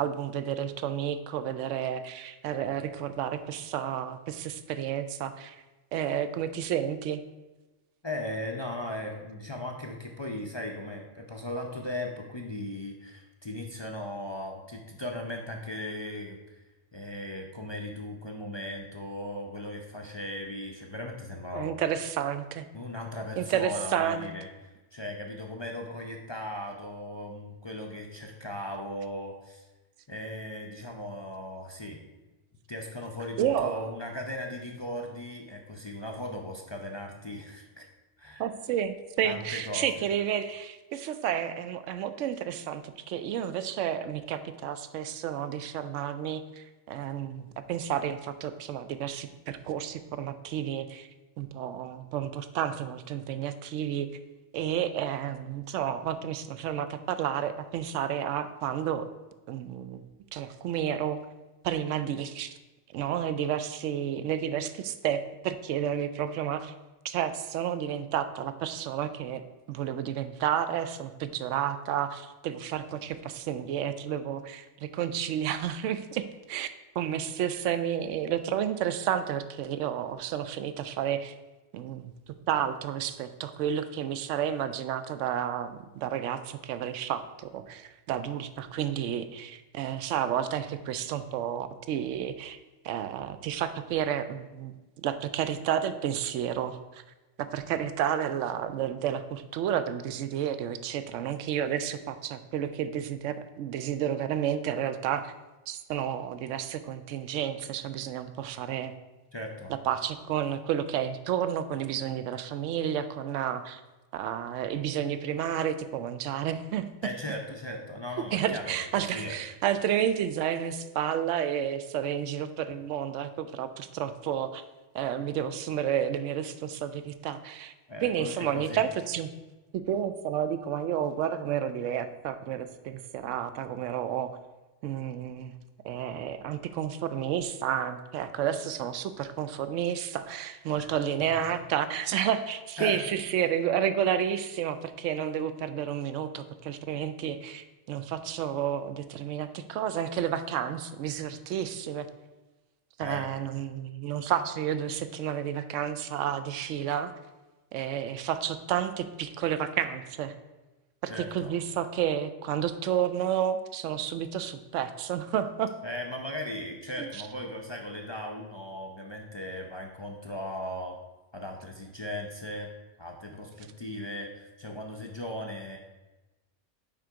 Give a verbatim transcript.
album, vedere il tuo amico, vedere, eh, ricordare questa, questa esperienza. Eh, come ti senti? Eh, no, no, eh, diciamo anche perché poi sai come è passato tanto tempo, quindi ti iniziano, ti, ti torna in mente anche eh, come eri tu in quel momento, quello che facevi, cioè veramente È sembra interessante, un'altra persona, voglio interessante. dire, cioè capito come ero proiettato, quello che cercavo, eh, diciamo sì, ti escono fuori Io tutto una catena di ricordi e così una foto può scatenarti Ah, sì, sì, tante sì, ti cose. rivedi. Questo sai, è, mo- è molto interessante perché io invece mi capita spesso, no, di fermarmi ehm, a pensare, ho fatto insomma diversi percorsi formativi un po', un po' importanti, molto impegnativi e ehm, insomma a volte mi sono fermata a parlare, a pensare a quando, mm, insomma, come ero prima di, no, nei diversi, nei diversi step per chiedermi proprio ma cioè, sono diventata la persona che volevo diventare, sono peggiorata, devo fare qualche passo indietro, devo riconciliarmi con me stessa e mi- lo trovo interessante perché io sono finita a fare mh, tutt'altro rispetto a quello che mi sarei immaginata da, da ragazza che avrei fatto da adulta, quindi eh, sai, a volte anche questo un po' ti, eh, ti fa capire mh, la precarietà del pensiero, la precarietà della, del- della cultura, del desiderio, eccetera. Non che io adesso faccia quello che desider- desidero veramente, in realtà ci sono diverse contingenze, cioè bisogna un po' fare Certo, la pace con quello che è intorno, con i bisogni della famiglia, con eh, i bisogni primari, tipo mangiare. eh certo, certo, no, no, ma è chiaro, Alt- sì. altrimenti zaino in spalla e sarei in giro per il mondo, ecco, però purtroppo eh, mi devo assumere le mie responsabilità. È, Quindi, co- è insomma, ogni tanto così. ci, ci penso, no? Dico, ma io guarda come ero diversa, come ero spensierata, come ero mm, eh, anticonformista anche. Ecco, adesso sono super conformista, molto allineata. Sì, sì, sì, reg- regolarissima perché non devo perdere un minuto, perché altrimenti non faccio determinate cose, anche le vacanze, misuratissime. Eh, Cioè, non, non faccio io due settimane di vacanza di fila, eh, faccio tante piccole vacanze, perché così certo. so che quando torno sono subito sul pezzo. Eh, ma magari, certo, ma poi sai, con l'età uno ovviamente va incontro a- ad altre esigenze, altre prospettive, cioè quando sei giovane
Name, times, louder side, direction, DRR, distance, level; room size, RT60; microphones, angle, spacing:
voice 1, 0.0-5.6 5.9-7.2 21.5-22.7 23.4-24.3 33.4-33.9 38.4-51.1 51.4-54.1 54.5-59.1 59.5-60.0 60.3-61.2 61.6-62.6 62.9-66.7 67.0-69.4 69.7-76.7 77.0-81.3 81.7-82.1 82.5-92.6 92.8-97.0 97.4-105.3 105.7-108.9 109.8-113.8 114.1-116.9 118.3-124.6 124.9-127.7 128.0-129.3 129.7-134.3 134.8-135.6 135.8-152.1 153.0-157.1 157.7-160.3 161.0-165.7 167.0-167.2, right 9 dB, 75° right, 12 dB, 0.9 m, -31 dB
voice 2, 8.0-16.6 16.9-21.8 22.7-24.5 24.9-29.7 30.1-32.0 32.7-37.9 38.2-38.5 39.2-40.0 109.3-109.8 117.0-119.4 127.9-128.9 140.8-140.9 142.8-143.0 153.0-153.3 161.1-161.6 165.8-171.0 171.3-172.7 173.0-175.8, left 1 dB, 35° left, 1 dB, 0.4 m, -37 dB
9.4 x 3.8 x 4.7 m, 1.1 s
omnidirectional pair, 1.3 m